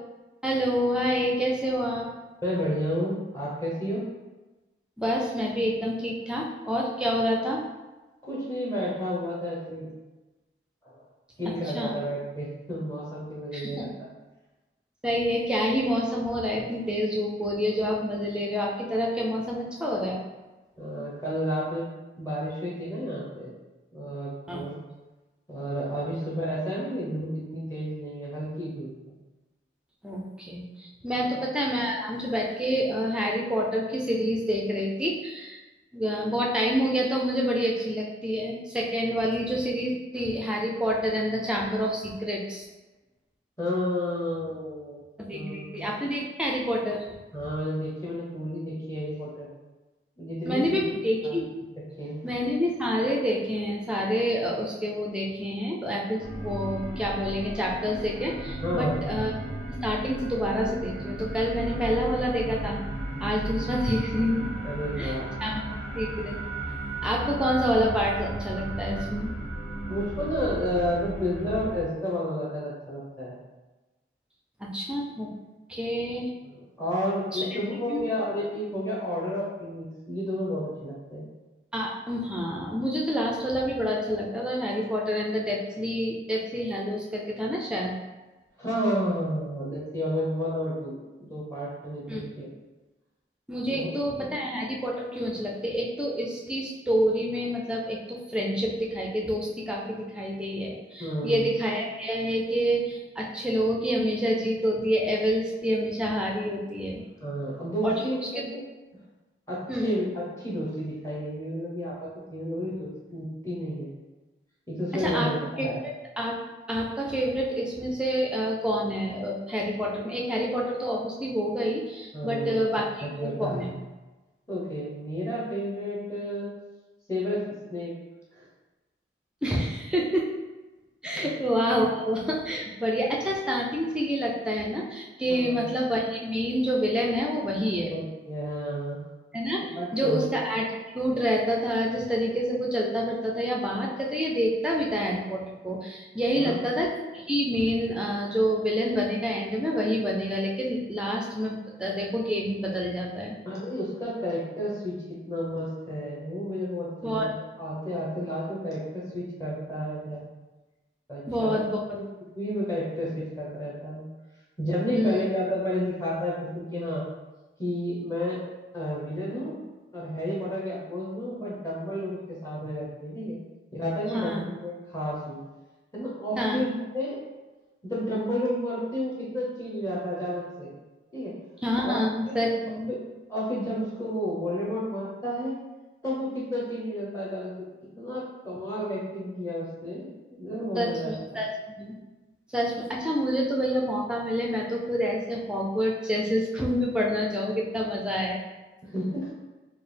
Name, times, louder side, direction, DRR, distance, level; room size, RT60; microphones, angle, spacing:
voice 1, 0.4-2.1 5.0-7.6 11.7-11.9 13.5-13.9 15.0-20.2 24.5-24.6 30.0-35.6 35.9-42.7 45.2-47.2 50.4-51.5 52.2-59.3 59.8-62.8 63.2-64.5 65.0-66.4 67.0-69.3 74.6-75.3 75.7-76.3 77.3-77.6 77.9-78.0 81.7-87.9 92.1-92.2 93.5-107.0 107.8-108.3 109.7-109.9 115.0-115.3 115.6-115.7 116.2-116.4 116.7-123.7 129.4-130.3 131.0-138.0 139.3-139.6 139.9-140.7 140.9-153.3 157.0-157.3 161.3-162.0 164.9-165.3 174.1-174.4 176.4-176.6 181.6-182.9 190.8-192.0 192.5-198.4, equal, 5° right, -2 dB, 0.4 m, -28 dB
voice 2, 2.4-4.1 8.2-9.9 10.8-11.0 11.4-13.9 20.8-21.9 22.2-23.5 23.9-24.8 25.5-28.9 31.3-31.4 43.6-45.0 45.3-45.9 47.3-49.5 50.2-50.9 51.2-51.4 52.0-52.2 58.6-59.1 64.6-65.3 69.9-73.3 76.4-81.3 88.6-92.5 93.7-93.9 94.2-94.3 101.0-101.5 107.2-108.6 109.5-113.9 114.7-115.8 122.1-122.6 123.0-123.7 124.5-126.5 127.1-127.4 127.7-127.9 128.3-128.4 131.1-131.4 135.3-135.7 137.9-139.0 139.7-140.3 146.4-146.6 153.5-155.0 155.3-160.2 161.1-161.6 162.0-162.1 162.4-164.1 164.6-167.0 167.6-168.4 168.7-169.6 169.9-173.4 173.7-175.4 175.9-177.2 177.9-180.7 181.1-181.3 181.8-182.0 182.3-182.4 182.9-183.0 183.3-185.6 186.0-187.5 188.0-191.4 198.8-199.3, equal, 15° left, -6 dB, 0.8 m, -31 dB
sound 1, 56.2-71.8, right 1 dB, 75° left, 1.2 m, -34 dB
4.4 x 2.0 x 3.3 m, 1.1 s
head